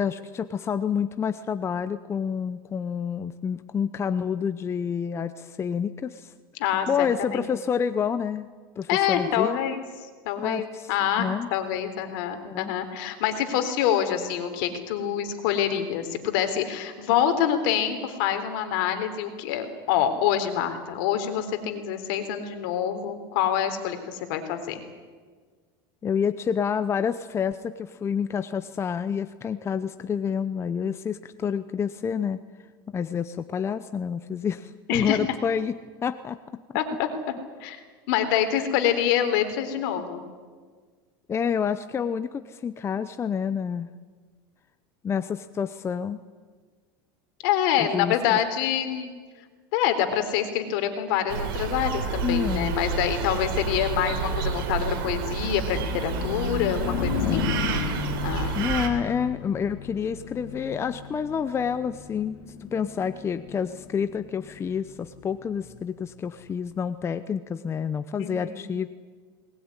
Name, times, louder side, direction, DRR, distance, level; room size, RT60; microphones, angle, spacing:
voice 1, 0.0-6.3 6.9-8.5 8.8-9.6 10.4-10.9 11.2-11.5 12.4-12.7 26.0-32.4 32.9-35.7 36.0-36.4 36.7-36.8 41.3-43.9 45.0-46.2 47.9-48.4 52.2-52.8 57.2-57.7 58.5-68.9, left 7 dB, 20° left, 12 dB, 0.7 m, -28 dB
voice 2, 6.6-7.5 8.9-24.8 34.9-35.2 36.7-37.3 37.6-37.8 38.1-40.2 47.4-49.1 49.7-57.4 58.2-58.7 68.2-68.7, left 9 dB, 65° left, 7 dB, 3.6 m, -26 dB
sound 1, 51.3-58.9, right 5 dB, 75° right, 4.0 m, -29 dB
Car passing by / Truck, 52.9-66.6, left 7 dB, 85° left, 3.4 m, -36 dB
20.5 x 20.0 x 9.8 m, 1.5 s
supercardioid pair, 130°, 12 cm